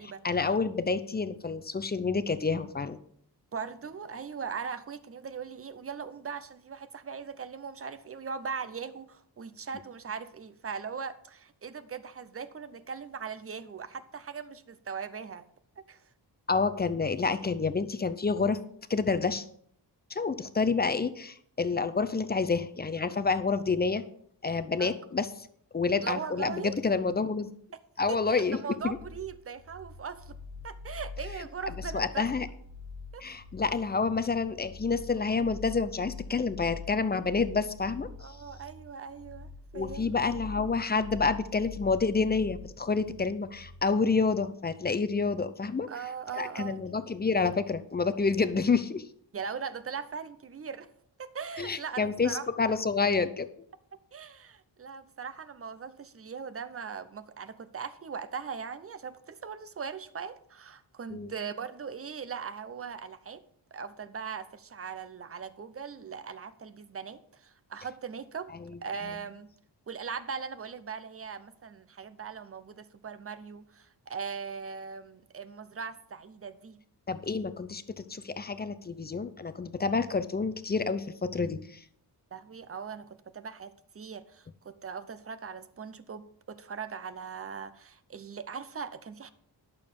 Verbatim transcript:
انا اول بدايتي في السوشيال ميديا كانت ياهو فعلا. برضو ايوه، انا اخويا كان يفضل يقول لي ايه ويلا قوم بقى عشان في واحد صاحبي عايز اكلمه ومش عارف ايه، ويقعد بقى على الياهو ويتشات ومش عارف ايه، فاللي هو ايه ده بجد، احنا ازاي كنا بنتكلم على الياهو حتى حاجه مش مستوعباها. اه كان، لا كان يا بنتي كان في غرف كده دردشه، وتختاري بقى ايه ال- الغرف اللي انت عايزاها، يعني عارفه بقى غرف دينيه، آه بنات بس، ولاد لا عارفه، لا والله. بجد كان الموضوع منظم. اه والله ده ايه. موضوع مريب، ده يخوف اصلا. ايه غرف بس بنات بس؟ وقتها، لا اللي هو مثلا في ناس اللي هي ملتزمه مش عايز تتكلم فهتتكلم مع بنات بس، فاهمه؟ اه ايوه ايوه وفي بقى فهمت. اللي هو حد بقى بيتكلم في مواضيع دينيه فتدخلي تتكلمي مع، او رياضه فهتلاقيه رياضه، فاهمه؟ اه اه لا كان اه. الموضوع كبير على فكره، الموضوع كبير جدا. يا لو لا ده طلع فعلا كبير. لا انا كان فيسبوك بصراحه، على صغير كده. لا بصراحة أنا ما وصلتش للياهو ده، ما, ما ك- أنا كنت آخري وقتها يعني عشان كنت لسه برضه صغيرة شوية. كنت مم. برضه إيه، لا هو ألعاب، أفضل بقى أسيرش على ال- على جوجل ألعاب تلبيس بنات، أحط ميك اب. ايوه. أم، والألعاب بقى اللي أنا بقولك بقى اللي هي مثلا حاجات بقى لو موجودة سوبر ماريو، أم، المزرعة السعيدة دي. طب ايه، ما كنتش بتشوفي اي حاجه على التلفزيون؟ انا كنت بتابع كرتون كتير قوي في الفتره دي. لهوي اه، انا كنت بتابع حاجات كتير. كنت افضل اتفرج على سبونج بوب، واتفرج على اللي عارفه كان في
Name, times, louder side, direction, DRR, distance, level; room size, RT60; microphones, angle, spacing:
voice 1, 0.2-3.0 16.5-18.6 18.9-19.5 20.1-24.0 24.4-25.3 25.7-27.5 28.0-28.6 28.8-29.0 31.9-32.5 33.2-38.3 39.7-45.9 46.4-49.0 51.6-53.5 61.1-61.3 68.6-68.8 77.1-81.8, left 4 dB, 25° left, 11 dB, 0.5 m, -28 dB
voice 2, 3.5-15.4 15.9-16.0 24.8-25.0 26.0-26.7 28.1-30.4 30.6-32.3 33.1-33.2 38.2-40.2 45.9-46.8 49.3-50.9 51.2-52.5 54.1-63.4 63.7-68.5 68.8-69.5 69.9-76.8 82.3-89.3, right 6 dB, 30° right, 13 dB, 0.6 m, -40 dB
sound 1, 28.8-43.8, left 4 dB, 70° right, 2.4 m, -44 dB
11.0 x 6.9 x 5.3 m, 0.65 s
wide cardioid pair, 170°, 43 cm